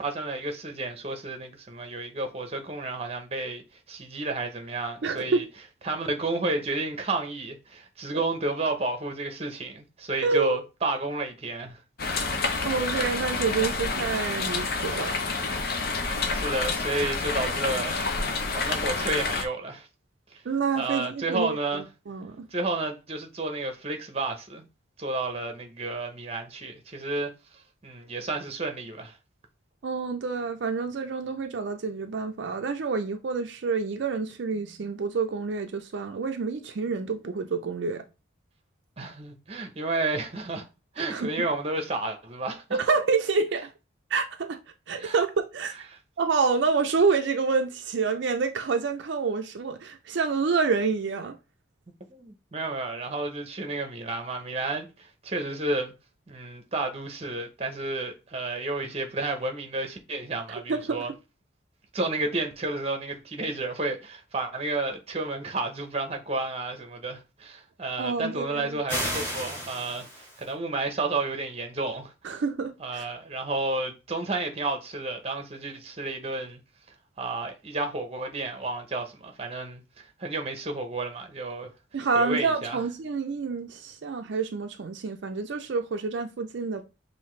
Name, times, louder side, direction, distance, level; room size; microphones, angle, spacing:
voice 1, 0.0-5.4 5.8-11.8 16.3-17.9 18.2-19.9 20.3-20.4 20.7-21.8 22.5-24.7 25.0-27.3 27.8-29.2 39.0-40.6 40.9-42.8 45.0-45.1 52.1-55.9 56.3-61.1 61.9-72.4 72.8-76.6 77.2-81.7 82.1-82.8, right 2 dB, 30° right, 0.7 m, -31 dB
voice 2, 5.0-5.4 8.1-8.2 10.2-10.6 12.6-15.2 20.5-22.5 29.8-38.0 41.0-41.3 42.7-43.7 44.1-44.6 44.9-45.7 46.2-51.4 60.7-61.0 68.0-68.8 72.2-73.1 81.9-86.8, right 4 dB, 65° right, 0.4 m, -28 dB
sound 1, 12.0-19.4, left 3 dB, 50° left, 0.6 m, -28 dB
sound 2, 68.9-70.5, equal, 15° left, 2.2 m, -32 dB
5.6 x 2.6 x 3.1 m
head